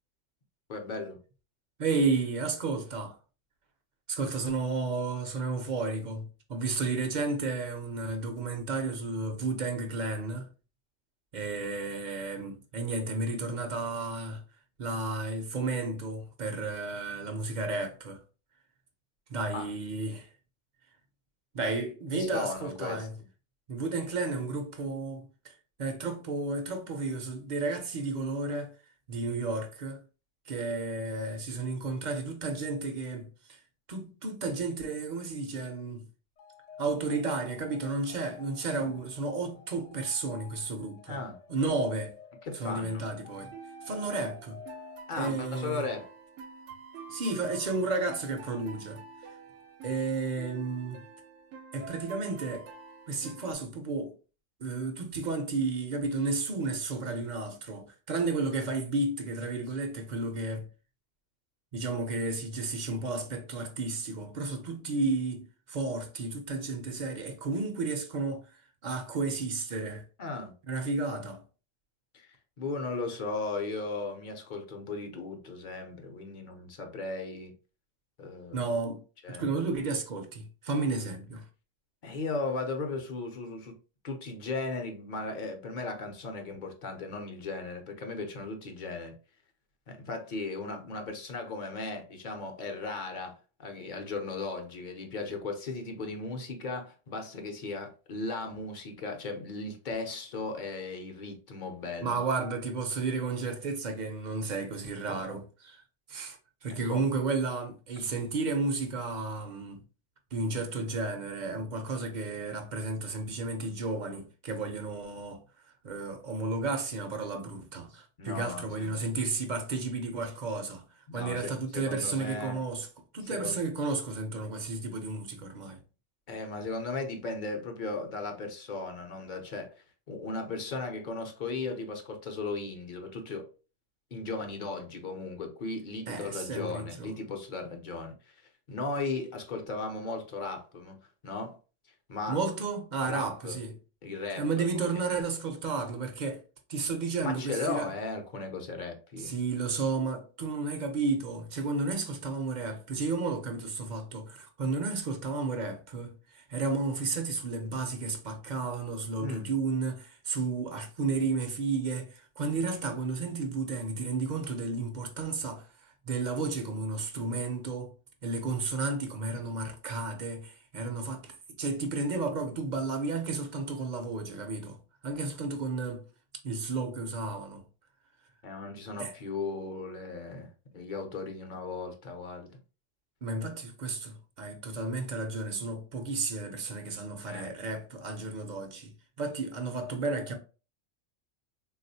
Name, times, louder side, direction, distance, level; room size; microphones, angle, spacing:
voice 1, 0.7-1.2 19.5-19.7 22.1-23.1 38.8-39.0 41.1-41.4 42.4-43.0 45.1-46.1 70.2-70.5 72.1-77.5 78.2-78.6 79.2-79.5 82.0-83.7 84.0-89.1 89.9-93.3 93.6-102.2 106.9-107.0 108.0-108.1 118.2-118.9 121.1-122.6 123.3-123.6 126.3-129.7 130.1-133.5 134.1-138.4 138.7-141.0 141.2-141.6 142.1-142.4 143.0-143.6 144.0-144.5 147.2-149.3 159.2-159.5 178.4-182.5 187.2-187.5, left 3 dB, 50° left, 0.7 m, -36 dB
voice 2, 1.8-3.2 4.1-10.5 11.3-14.4 14.8-18.2 19.3-20.3 21.5-23.1 23.7-25.5 25.8-28.7 29.1-30.0 30.5-33.3 33.9-36.0 36.8-41.2 41.5-42.1 42.6-43.5 43.8-44.6 45.2-45.9 47.1-49.0 49.8-51.0 51.7-52.7 53.1-54.1 54.6-60.7 61.7-68.5 68.8-70.0 70.7-71.4 78.5-79.0 79.3-81.4 102.0-105.8 106.1-109.8 110.3-115.4 115.8-120.8 121.1-122.9 123.1-125.8 136.1-137.1 142.3-143.7 144.4-146.4 146.7-147.9 149.2-167.9 168.2-174.8 175.0-176.0 176.4-177.6 179.0-179.1 183.2-188.9 189.2-190.3, right 3 dB, 50° right, 0.6 m, -32 dB
sound 1, 36.4-46.1, left 4 dB, 80° left, 0.9 m, -51 dB
sound 2, 43.3-53.5, right 6 dB, 80° right, 0.9 m, -48 dB
3.7 x 2.4 x 2.6 m
omnidirectional pair, 1.3 m